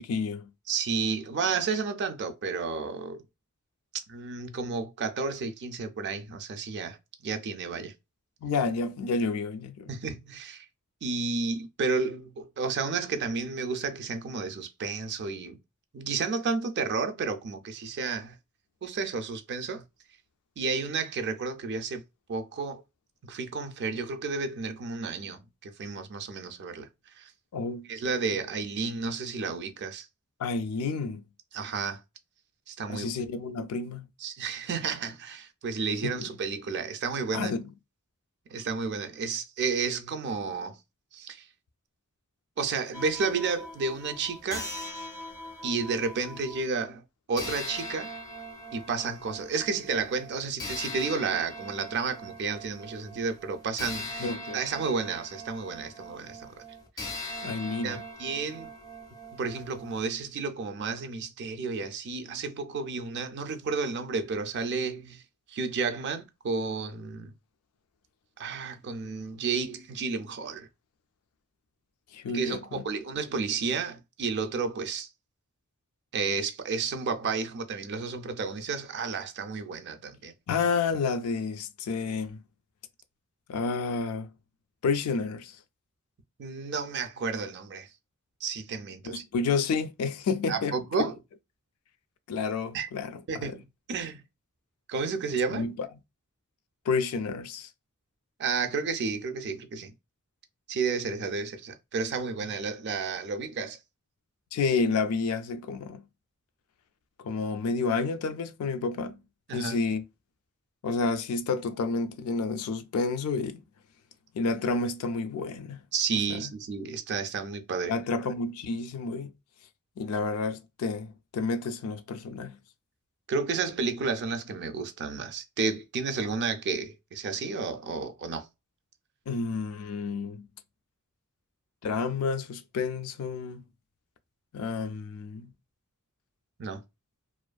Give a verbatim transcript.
Chiquillo. Sí, bueno, hasta eso no tanto, pero mm, como catorce quince por ahí, o sea, sí ya, ya tiene, vaya. Ya, ya, ya llovió, ya llovió. Y, pero, o sea, unas que también me gusta que sean como de suspenso y quizá no tanto terror, pero como que sí sea justo eso, suspenso. Y hay una que recuerdo que vi hace poco, fui con Fer, yo creo que debe tener como un año que fuimos más o menos a verla. Oh, Es la de Aileen, no sé si la ubicas. Aileen, Ajá, está muy así se buena. llama una prima. Pues le hicieron su película, está muy Ah, buena, está muy buena. Es, e- es como, o sea, ves la vida de una chica y de repente llega otra chica y pasan cosas. Es que si te la cuento, o sea, si te, si te digo la, como la trama, como que ya no tiene mucho sentido, pero pasan, no, ah, claro. está muy buena, o sea, está muy buena, está muy buena, está muy buena. Y Aileen. también, por ejemplo, como de ese estilo, como más de misterio y así, hace poco vi una, no recuerdo el nombre, pero sale Hugh Jackman con, ah, con Jake Gyllenhaal, Hugh que son como, Jackman. poli- uno es policía y el otro, pues, es, es un papá y es como también los dos son protagonistas. Ah, la está muy buena también. Ah, la de este. Ah, Prisoners. No me acuerdo el nombre. Sí te miento, Pues, sí. pues yo sí. ¿A poco? Claro, claro, padre. ¿Cómo es que se Está muy llama? padre. Prisoners. Ah, creo que sí, creo que sí, creo que sí. Sí, debe ser esa, debe ser esa. Pero está muy buena, la, la, ¿lo ubicas? Sí, la vi hace como, como medio año tal vez con mi papá. Y Ajá. sí, o sea, sí está totalmente llena de suspenso y, y la trama está muy buena. O Sí, sea, sí, sí, está, está muy padre. atrapa muchísimo y, y la verdad te, te metes en los personajes. Creo que esas películas son las que me gustan más. ¿Te, tienes alguna que, que sea así o, o, o no? Mm, trama, suspenso. am, No.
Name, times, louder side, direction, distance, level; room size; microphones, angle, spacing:
voice 1, 0.0-0.5 8.4-9.9 27.5-27.9 30.4-31.2 32.9-34.1 36.0-36.3 37.3-37.6 54.2-54.6 57.4-58.0 72.1-72.8 80.5-82.4 83.5-84.3 84.8-85.6 89.0-90.7 92.3-93.6 95.5-95.9 96.9-97.7 104.5-106.0 107.2-109.2 109.5-110.0 110.8-113.6 114.3-115.8 116.3-116.5 117.9-119.3 120.0-122.6 129.3-130.5 131.8-133.6 134.5-135.5, left 4 dB, 85° left, 0.4 m, -30 dB
voice 2, 0.7-3.2 4.1-7.0 7.2-7.9 9.9-10.7 11.0-15.6 15.9-18.4 18.8-19.8 20.6-22.0 22.3-22.8 23.2-26.9 27.2-27.3 27.9-30.1 31.5-32.0 32.7-33.1 34.2-37.5 38.5-40.8 41.1-41.5 42.6-44.7 45.6-48.1 48.7-56.5 57.0-57.2 57.8-58.7 59.3-65.2 65.5-67.3 68.4-70.7 72.3-75.1 76.1-80.3 86.4-87.9 88.4-89.2 90.5-91.1 92.7-92.9 93.3-93.6 93.9-94.2 94.9-95.7 98.4-99.9 100.7-103.8 109.5-109.8 115.9-117.9 123.3-128.5 136.6-136.8, right 4 dB, 50° right, 0.4 m, -31 dB
sound 1, 42.9-46.7 47.4-60.1, left 1 dB, 20° left, 0.4 m, -41 dB
2.5 x 2.4 x 2.2 m
head